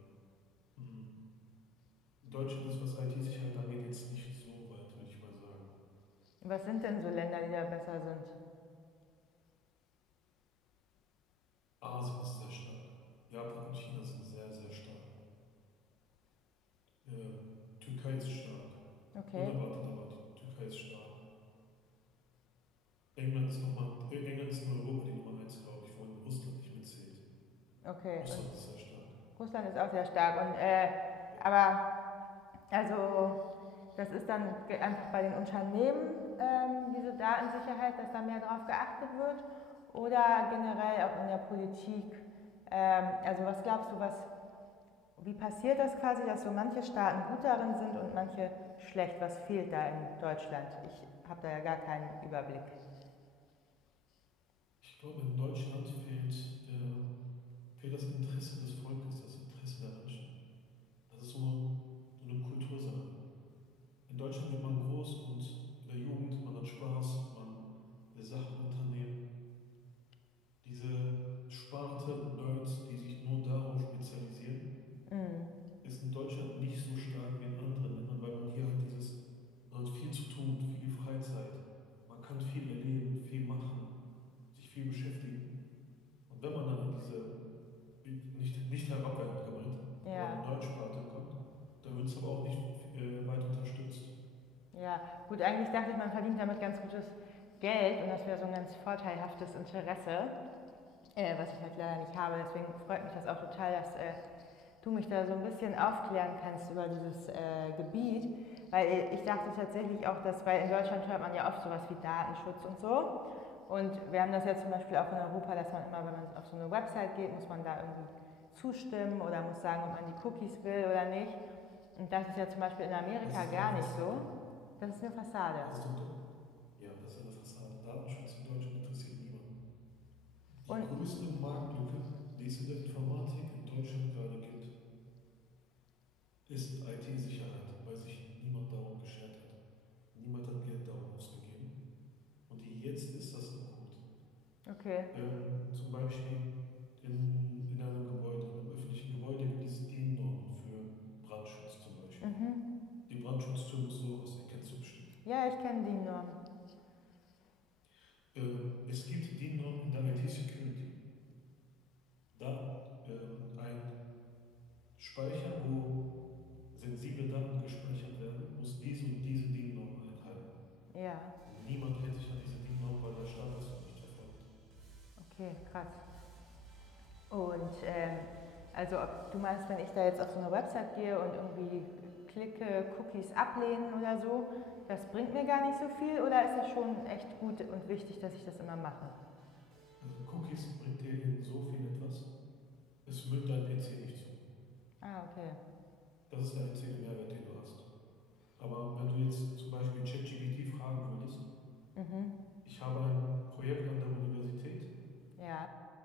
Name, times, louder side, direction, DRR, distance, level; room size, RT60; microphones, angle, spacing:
voice 1, 0.8-1.1 2.2-5.7 11.8-12.8 13.3-15.1 17.0-18.7 19.3-21.2 23.2-27.2 28.2-29.1 31.3-31.4 54.8-57.1 57.8-60.3 61.1-61.7 62.2-63.2 64.1-67.7 68.1-69.2 70.6-74.6 75.8-79.1 79.7-81.6 82.1-84.0 84.5-85.5 86.3-87.4 88.0-89.8 90.1-91.3 91.8-94.1 123.2-124.3 125.6-126.1 126.8-129.6 130.5-134.7 136.5-139.5 140.1-141.7 142.5-144.0 145.1-146.5 147.0-152.4 153.1-155.1 157.9-160.9 162.3-162.7 163.0-164.0 165.0-166.0 166.8-170.6 171.5-174.4 190.0-192.3 193.1-194.4 196.3-197.7 198.6-201.4 202.7-204.9, left 3 dB, 80° left, 1 dB, 0.9 m, -41 dB
voice 2, 6.4-8.3 19.1-19.6 27.8-28.5 29.4-31.0 31.4-31.9 32.7-33.4 34.0-39.4 39.9-42.2 42.7-44.2 45.2-48.5 48.8-51.0 51.2-52.6 75.1-75.5 90.0-90.4 94.7-97.1 97.6-100.4 101.2-104.2 104.8-113.1 113.7-118.1 118.6-121.4 122.0-124.3 124.8-125.7 130.7-130.9 144.7-145.1 152.2-152.6 155.3-156.4 170.9-171.3 175.4-175.9 177.3-178.3 178.7-181.9 182.3-184.6 184.9-189.1 195.0-195.6 202.0-202.4 205.4-205.7, left 8 dB, 55° left, 8 dB, 0.3 m, -36 dB
sound 1, 171.3-190.7, right 1 dB, 80° right, 1.4 m, -59 dB
6.6 x 6.3 x 2.7 m, 2.3 s
cardioid pair, 170°, 0 cm